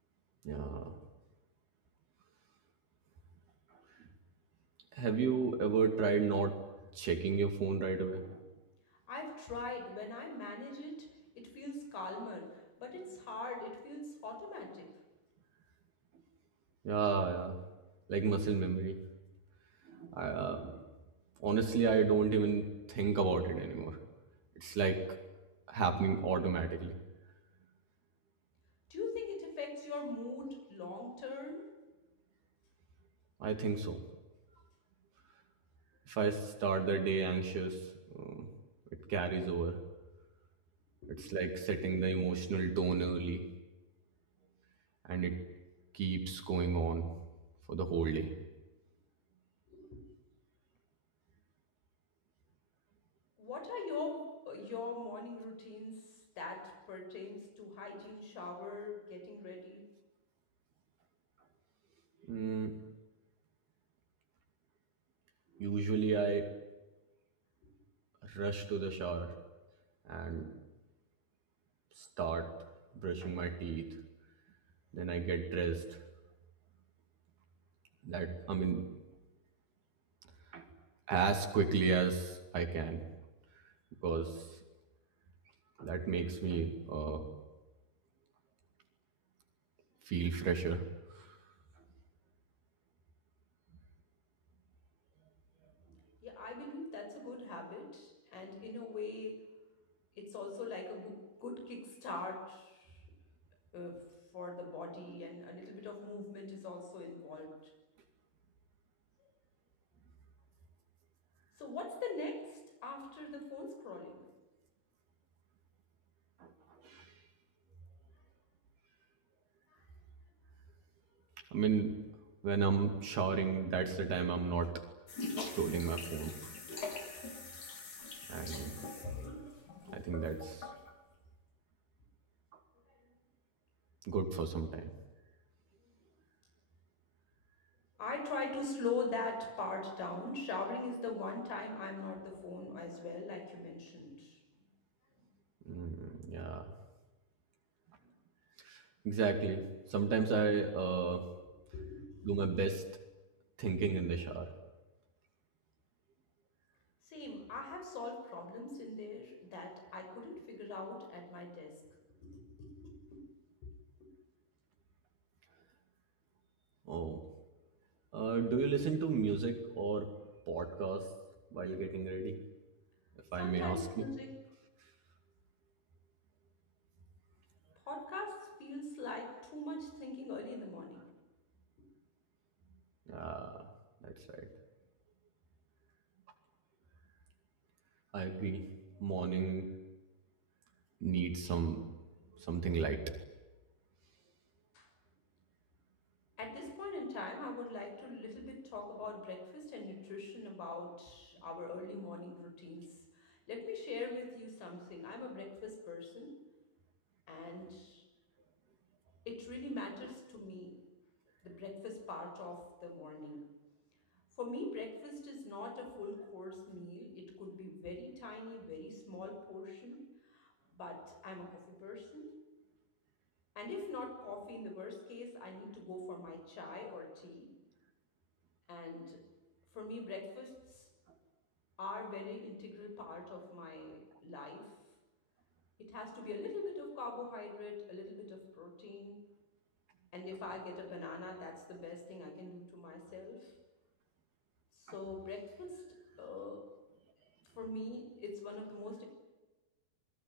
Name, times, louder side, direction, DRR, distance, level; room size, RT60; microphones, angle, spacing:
voice 1, 0.4-1.0 3.7-4.1 4.9-6.6 7.0-8.5 16.8-17.6 18.1-19.0 19.9-20.8 21.4-24.0 24.6-25.0 25.7-27.0 33.4-34.0 36.1-38.5 38.9-39.8 41.2-43.5 45.1-45.4 45.9-47.1 47.7-48.3 62.3-62.8 65.5-66.5 68.2-69.3 70.1-70.5 72.0-72.5 72.9-73.9 74.9-76.0 78.0-78.9 80.5-80.7 81.1-83.0 84.0-84.6 85.8-87.2 90.1-90.8 91.1-91.4 116.4-117.1 121.5-122.0 122.4-124.9 125.4-126.4 126.8-127.3 128.3-128.8 129.9-130.7 134.0-134.9 145.7-146.7 148.6-151.3 152.2-152.8 153.6-154.5 166.9-167.2 168.1-170.1 170.5-171.1 171.5-172.4 173.3-174.0 183.1-183.7 184.0-184.5 188.1-188.7 189.0-189.8 191.0-191.8 192.4-193.1 244.9-245.0, right 5 dB, 55° right, 6 dB, 4.1 m, -33 dB
voice 2, 9.1-11.1 11.4-14.8 28.9-31.6 41.0-41.3 41.7-41.8 49.7-50.0 53.4-56.0 56.4-59.8 96.2-99.4 100.2-103.0 103.7-104.0 104.3-107.5 111.6-114.2 119.7-119.8 132.9-133.0 138.0-144.4 148.0-148.1 151.7-152.4 157.1-161.7 162.2-163.2 173.4-174.3 177.9-181.1 194.8-194.9 196.4-202.8 203.2-206.3 207.3-208.0 209.3-210.7 211.4-213.4 214.4-220.0 220.3-222.3 223.6-227.5 228.7-229.2 229.7-230.9 231.8-234.6 235.8-239.2 240.1-243.5 244.8-245.8 246.2-246.6 247.6-249.1, left 3 dB, 75° left, 5 dB, 9.4 m, -43 dB
sound 1, 125.1-130.9, left 3 dB, 40° left, 5.4 m, -43 dB
28.0 x 22.5 x 9.4 m, 1.1 s
omnidirectional pair, 5.7 m